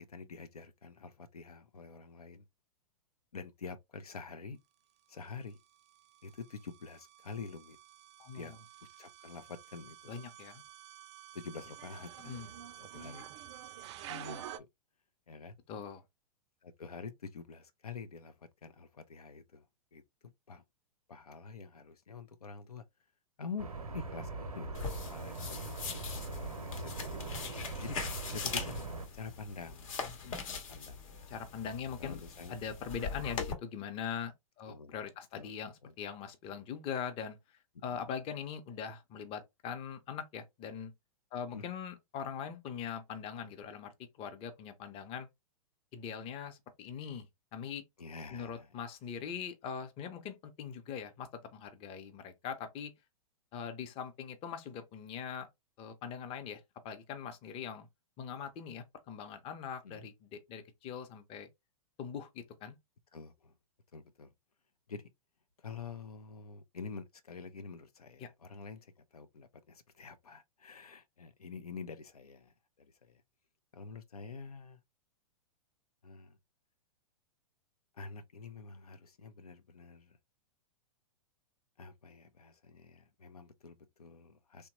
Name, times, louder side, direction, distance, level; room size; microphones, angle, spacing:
voice 1, 0.0-2.4 3.3-4.6 5.1-5.6 6.2-7.8 8.3-8.5 9.0-10.1 11.3-12.4 12.9-13.3 14.1-14.7 15.3-15.6 16.6-19.7 19.9-20.0 20.5-20.6 21.1-22.8 23.4-23.7 23.9-29.9 30.5-31.3 32.0-32.6 33.2-33.3 34.7-35.0 35.3-35.9 37.9-38.1 41.5-41.6 48.0-48.7 59.8-60.1 63.1-63.5 63.9-64.3 64.9-65.1 65.6-73.2 73.7-74.8 76.0-76.4 77.9-80.2 81.8-84.7, left 5 dB, 90° left, 0.5 m, -47 dB
sound 1, 5.6-14.6, right 11 dB, 50° right, 0.4 m, -50 dB
voice 2, 8.2-8.6 10.1-10.6 12.2-12.5 15.7-16.0 30.0-30.4 31.3-32.2 32.5-40.9 41.3-45.3 45.9-47.3 47.5-47.8 48.3-52.9 53.5-55.5 55.8-57.9 58.2-61.5 62.0-62.8 68.2-68.3, left 7 dB, 30° left, 0.7 m, -42 dB
sound 2, 23.6-29.1, right 3 dB, 90° right, 0.7 m, -41 dB
sound 3, 24.7-33.5, left 5 dB, 65° left, 0.9 m, -41 dB
3.1 x 2.2 x 2.9 m
hypercardioid pair, 110°, 19 cm